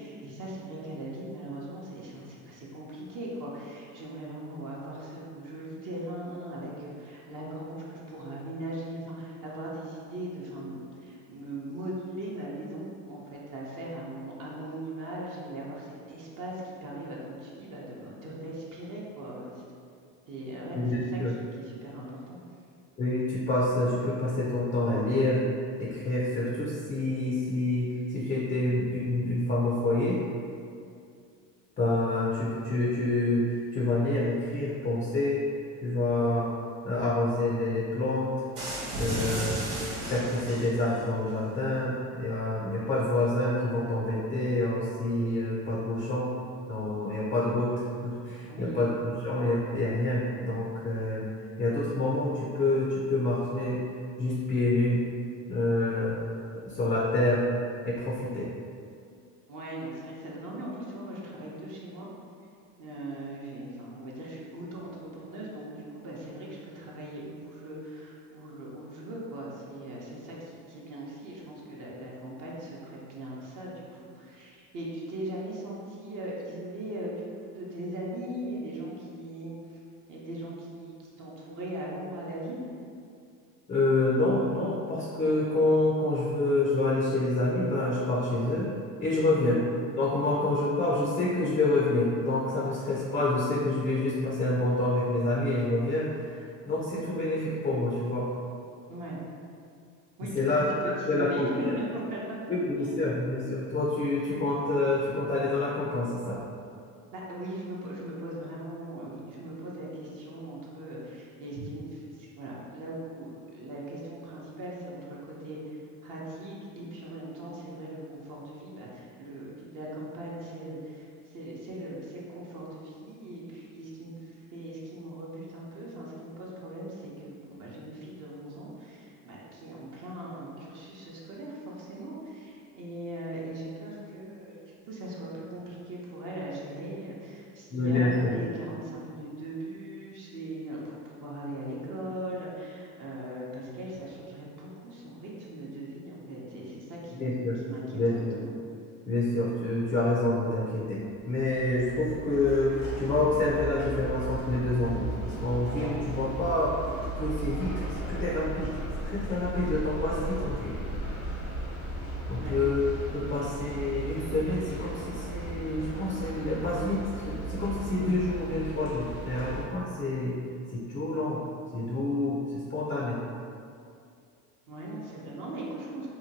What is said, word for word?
Et ça, c'est vrai qu'à la ville, malheureusement, c'est c'est c'est c'est compliqué, quoi. J'aimerais beaucoup avoir ce joli terrain avec, heu, la grange que je pourrais aménager, enfin, avoir des idées de enfin, mmh, me moduler ma maison, en fait, la faire à mon à mon image et avoir cet espace qui permet, bah, comme tu dis, bah, de de respirer, quoi, aussi. Et heu, ouais, Bien c'est ça sûr. qui qui est super important. Oui, tu passes, tu peux passer ton temps à lire, écrire, surtout si, si, si tu étais une, une, une femme au foyer, ben, tu, tu, tu, tu vas lire, écrire, penser, tu vas euh, arroser les, les plantes, euh, faire pousser des arbres dans le jardin, il n'y a, il y a pas de voisins qui vont t'embêter, il y a aussi euh, pas de bouchons, non, il n'y a pas de route, il n'y a pas de Oui. bouchons, il n'y a, il y a rien. Donc, euh, il y a d'autres moments où tu peux, tu peux marcher juste pieds nus euh, sur la terre et profiter. Ouais, non, c'est vrai que ça non, mais en plus, tu vois, moi, je travaille de chez moi. Heu, j'ai enfin, on va dire, je suis auto-entrepreneuse, donc du coup, bah, c'est vrai que je peux travailler où je où je où je veux, quoi. C'est, heu, c'est ça qui qui est bien aussi et je pense que la la campagne se prête bien à ça, du coup. Et tu t'es jamais sentie, heu, isolée, heu, du coup, de tes amis et des gens qui et des gens qui qui t'entouraient avant à la ville? Euh, non, non, parce que quand, quand je veux, je veux aller chez les amis, ben, je pars chez eux et je reviens. Donc moi, quand je pars, je sais que je vais revenir. Donc ça me stresse pas, je sais que je vais juste passer un bon temps avec mes amis et je reviens. Donc c'est tout bénéfique pour moi, tu vois. Ouais. Et Oui, c'est tu là, c'est profites là que aussi, la oui. campagne. Oui, oui, bien sûr, bien sûr. Toi, tu, tu comptes, euh, tu comptes aller dans la campagne, c'est ça? Bah, oui, je me po je me pose vraiment, heu, oui, je me pose la question entre, heu, est-ce qu'il me f c voilà, là où la question principale, c'est entre le côté pratique et puis en même temps, c'est vrai, le confort de vie. Bah, le la campagne, c'est le c'est c'est le c'est le confort de vie et puis ce qui me fait ce qui me rebute un peu, enfin, ce qui me pose problème, c'est que, bon, bah, j'ai une fille de onze ans, bah, qui est en plein cursus scolaire forcément et heu et j'ai peur que, heu, du coup, ça soit plus compliqué pour elle à gérer, heu, s'il Oui, y bien a, bah, sûr. les quarante-cinq minutes de bus, les heu, pour pouvoir aller à l'école, heu, parce qu'elle, ça changerait beaucoup son rythme de vie, en fait et c'est ça qui Bien me sûr, qui m'inquiète bien sûr. fortement. Bien sûr, tu, tu as raison de t'inquiéter. Mais je trouve que tu vas observer la différence entre les deux enfants. Parce qu'en film, tu vois pas que c'est vite, tout est rapide. C'est très très rapide, le temps passe vite en film. On Ouais. peut, on peut passer une semaine, c'est comme si c'est, je pense, il passe vite. C'est comme si c'est deux jours ou bien trois jours. Mais à la campagne, c'est, c'est tout lent, c'est doux, c'est spontané. Ouais, non, c'est vrai. Non, mais écoute, je pense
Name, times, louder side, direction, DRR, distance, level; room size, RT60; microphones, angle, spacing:
voice 1, 0.0-19.6 20.3-22.4 39.1-39.5 48.5-48.8 59.5-62.1 62.8-77.3 77.5-79.5 80.1-82.7 89.2-89.6 98.9-99.2 100.2-102.4 102.7-102.9 107.1-148.5 162.4-162.5 163.2-163.4 174.7-176.1, right 1 dB, 45° right, -4 dB, 0.7 m, -39 dB
voice 2, 20.7-21.3 23.0-25.4 25.8-30.2 31.8-35.4 35.8-36.5 36.8-38.3 39.0-39.5 40.1-46.3 46.7-49.0 49.2-51.3 51.6-53.8 54.2-55.0 55.5-56.2 56.6-57.4 57.8-58.5 83.7-88.7 89.0-89.6 90.0-98.3 100.3-100.6 101.1-101.7 102.5-106.4 137.7-138.3 147.1-147.6 147.9-148.4 149.1-156.8 157.2-158.7 159.0-160.7 162.3-162.8 163.1-170.4 170.7-171.4 171.7-173.2, left 2 dB, 20° left, -5 dB, 0.4 m, -27 dB
sound 1, 38.6-41.0, right 1 dB, 70° right, 1.0 m, -34 dB
sound 2, 151.2-169.6, right 1 dB, 90° left, 0.9 m, -36 dB
2.8 x 2.2 x 2.7 m, 2.4 s
supercardioid pair, 85°, 44 cm